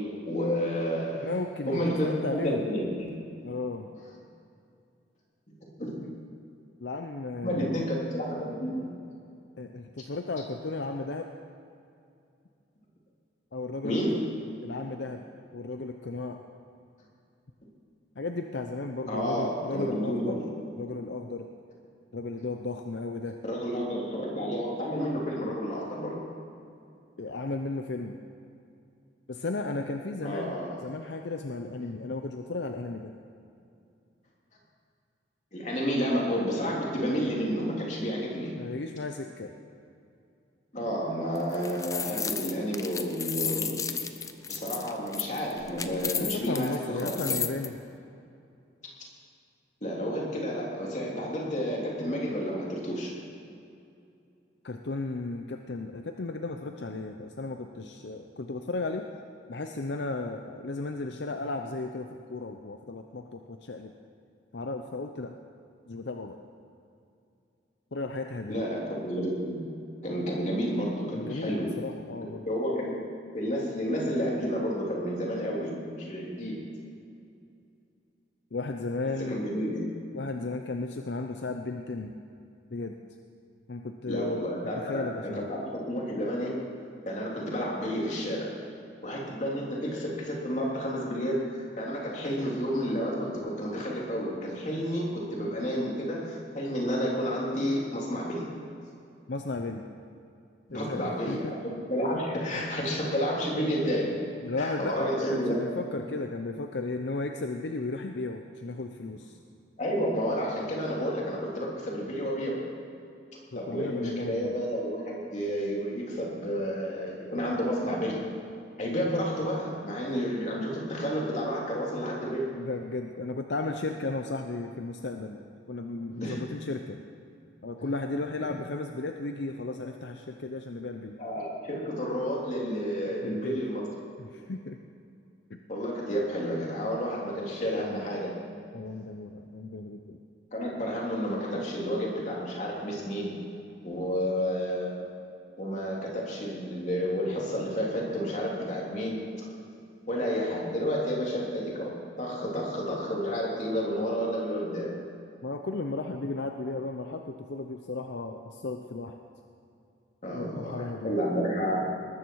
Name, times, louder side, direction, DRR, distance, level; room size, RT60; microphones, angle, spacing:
voice 1, 0.3-1.3 1.7-3.1 5.8-5.9 7.4-8.9 13.8-14.1 19.1-20.4 23.4-26.2 30.2-30.7 35.5-38.5 40.7-43.9 44.5-47.4 49.8-53.1 68.5-69.6 70.0-71.7 72.4-72.9 73.3-76.6 79.3-79.9 84.1-85.0 85.3-86.5 87.0-88.5 89.0-98.4 100.7-104.2 104.6-105.6 105.9-106.0 109.8-112.6 113.5-118.2 118.8-122.4 126.2-126.5 131.2-133.8 135.7-138.3 140.5-143.4 143.8-145.0 145.6-149.5 150.1-151.9 152.2-154.9 160.2-161.8, equal, 40° left, -3 dB, 3.3 m, -30 dB
voice 2, 1.2-2.7 3.4-3.9 6.0-6.2 6.8-7.9 9.6-11.3 13.5-14.2 14.6-15.2 15.5-16.4 18.2-20.4 20.8-21.5 22.1-23.4 27.2-28.1 29.3-30.6 30.8-33.1 38.6-39.6 45.8-47.8 54.6-59.0 59.5-63.9 64.5-65.3 65.9-66.4 67.9-68.6 71.1-72.5 78.5-79.4 80.1-82.1 82.7-83.0 83.7-84.5 84.7-85.5 99.3-99.9 100.7-101.5 104.4-109.4 113.5-114.6 122.5-125.4 125.7-127.0 127.6-131.2 133.2-133.6 134.2-134.8 135.5-135.6 138.7-140.2 155.4-159.2 160.3-161.1, left 3 dB, 70° left, 5 dB, 0.7 m, -35 dB
sound 1, 41.4-47.7, left 6 dB, 20° left, 0.6 m, -33 dB
19.5 x 13.5 x 4.7 m, 2.5 s
head